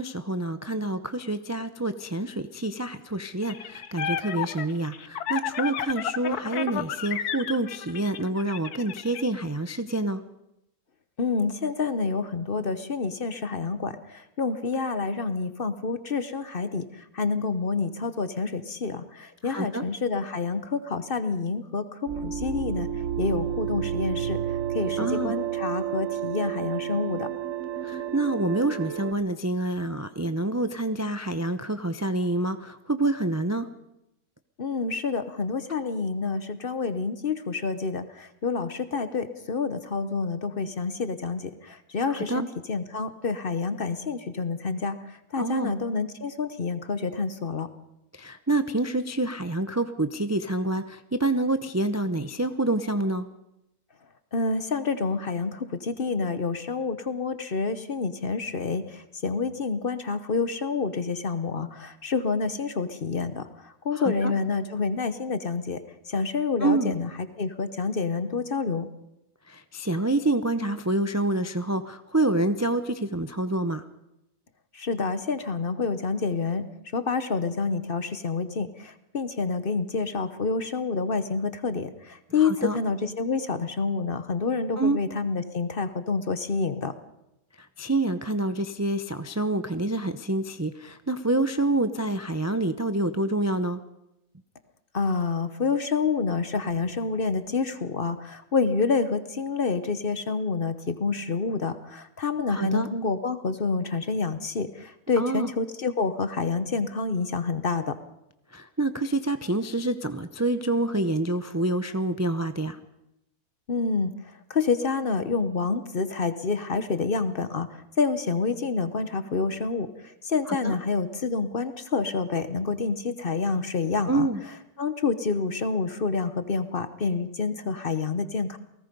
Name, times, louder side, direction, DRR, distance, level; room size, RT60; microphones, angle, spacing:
voice 1, 0.0-10.2 19.4-19.8 25.0-25.3 27.8-33.7 42.2-42.4 45.4-45.7 48.1-53.3 63.9-64.3 66.6-67.0 69.5-73.8 82.4-82.8 84.8-85.0 87.6-93.8 102.5-102.9 105.2-105.5 108.5-112.8 120.5-120.7 124.1-124.4, right 2 dB, 20° right, 10 dB, 0.4 m, -27 dB
sound 1, 3.4-9.2, left 9 dB, 85° left, 1.5 m, -32 dB
voice 2, 11.2-22.9 23.2-24.4 24.7-27.3 34.6-47.7 54.3-65.8 66.1-67.1 67.4-68.9 74.7-76.6 76.9-86.9 94.9-108.0 113.7-114.1 114.5-117.7 118.0-124.3 124.8-128.6, left 4 dB, 40° left, 11 dB, 1.0 m, -28 dB
sound 2, 22.1-29.1, right 10 dB, 55° right, 1.2 m, -31 dB
28.5 x 18.5 x 5.3 m, 0.89 s
omnidirectional pair, 1.6 m